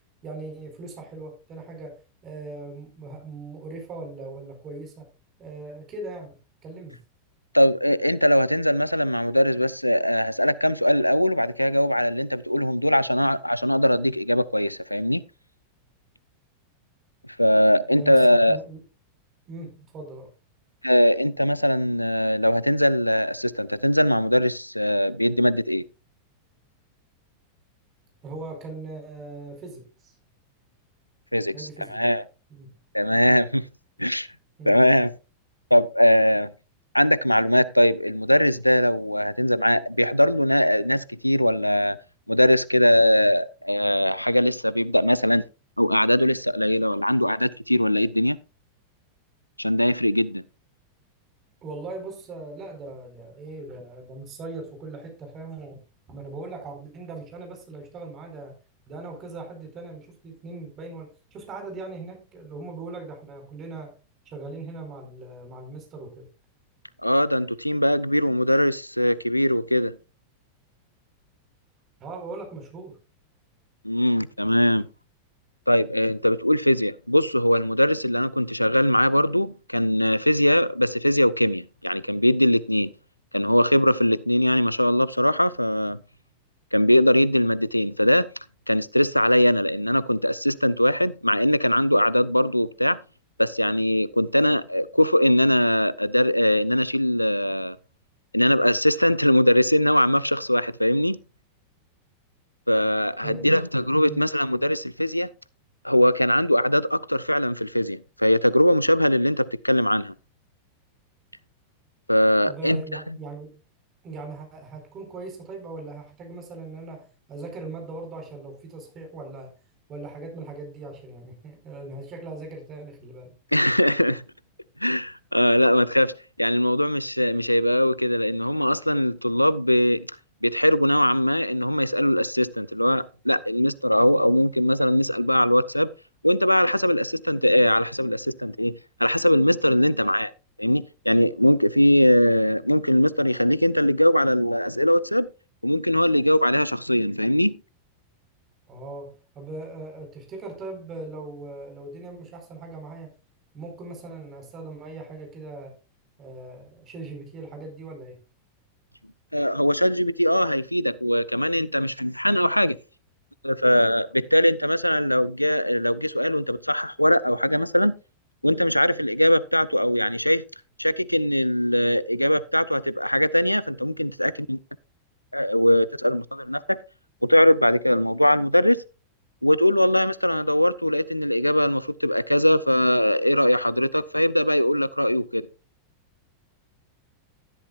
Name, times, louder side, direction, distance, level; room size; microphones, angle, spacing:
voice 1, 0.2-5.1 5.4-7.0 17.9-18.8 19.5-20.3 28.2-30.1 31.5-32.1 32.5-32.7 34.6-35.0 51.6-55.8 56.1-58.6 58.9-64.0 64.2-66.3 72.0-73.0 103.2-103.6 104.0-104.2 112.4-113.6 114.0-119.5 119.9-123.3 148.7-153.1 153.5-155.8 156.2-158.2, right 3 dB, 30° right, 4.7 m, -39 dB
voice 2, 7.5-15.2 17.4-18.6 20.8-25.9 31.3-32.2 32.9-33.6 34.0-34.3 34.6-35.1 35.7-36.5 36.9-42.0 42.3-45.4 45.8-48.4 49.6-50.4 67.0-69.9 73.8-74.9 75.7-82.9 83.3-86.0 86.7-88.3 88.7-93.0 93.4-97.8 98.3-101.2 102.7-105.3 105.8-110.1 112.1-113.0 123.5-124.2 124.8-130.1 130.4-135.9 136.2-138.7 139.0-140.3 140.6-145.3 145.6-147.6 159.3-162.8 163.4-167.9 168.4-170.4 170.8-174.6 175.3-176.8 177.2-178.8 179.4-185.5, equal, 90° left, 0.5 m, -21 dB
13.0 x 11.5 x 2.5 m
figure-of-eight pair, 90°, 0 cm